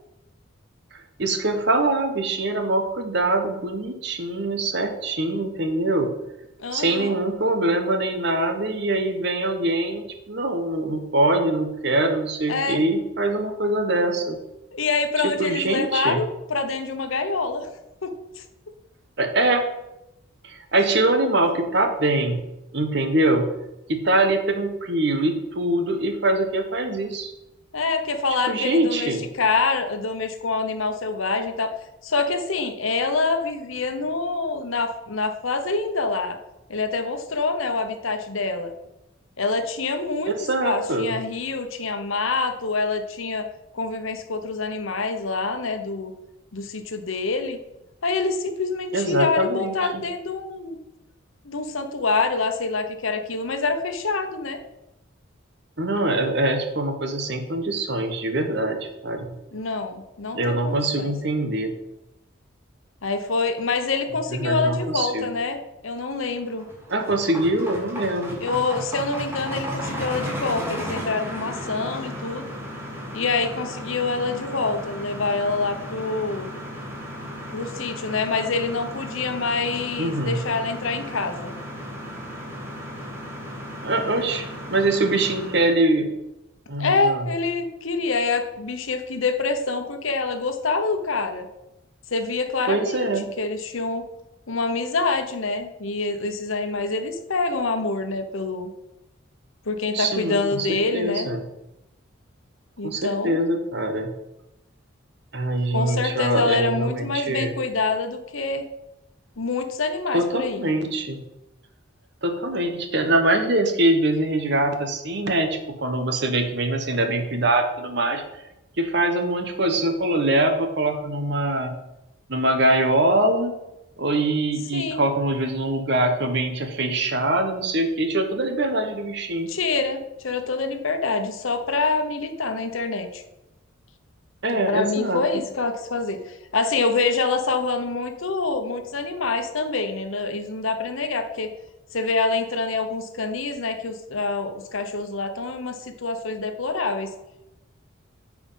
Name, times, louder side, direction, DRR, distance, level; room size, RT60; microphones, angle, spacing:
voice 1, 0.9-6.1 6.7-14.4 15.2-16.2 19.2-19.7 20.4-22.4 22.7-23.5 23.9-27.3 28.5-29.2 40.3-41.1 48.9-50.0 55.8-59.3 60.3-61.7 64.3-65.3 66.9-68.4 80.0-80.4 83.8-86.1 86.7-87.2 92.7-93.3 99.9-101.4 102.8-104.1 105.3-107.5 110.1-111.2 112.2-118.2 118.8-121.8 122.3-123.5 124.0-129.5 134.4-135.2, right 2 dB, 55° right, 6 dB, 1.1 m, -23 dB
voice 2, 6.6-7.2 12.5-12.8 14.7-17.7 18.0-18.4 27.7-31.7 32.0-36.4 36.7-38.7 39.4-40.3 40.6-43.5 43.7-46.1 46.5-47.6 48.0-50.8 51.4-54.6 59.5-61.1 63.0-65.6 65.8-66.6 68.4-72.4 73.1-76.5 77.5-81.5 86.8-91.5 92.1-93.1 93.4-94.1 94.5-98.7 99.6-101.3 102.8-103.4 105.7-108.6 109.4-110.7 124.7-125.0 129.5-133.2 134.5-141.5 141.9-147.1, left 3 dB, 80° left, 7 dB, 1.0 m, -26 dB
sound 1, 66.4-85.8, equal, 10° right, 1.6 m, -35 dB
8.9 x 4.9 x 5.6 m, 0.90 s
head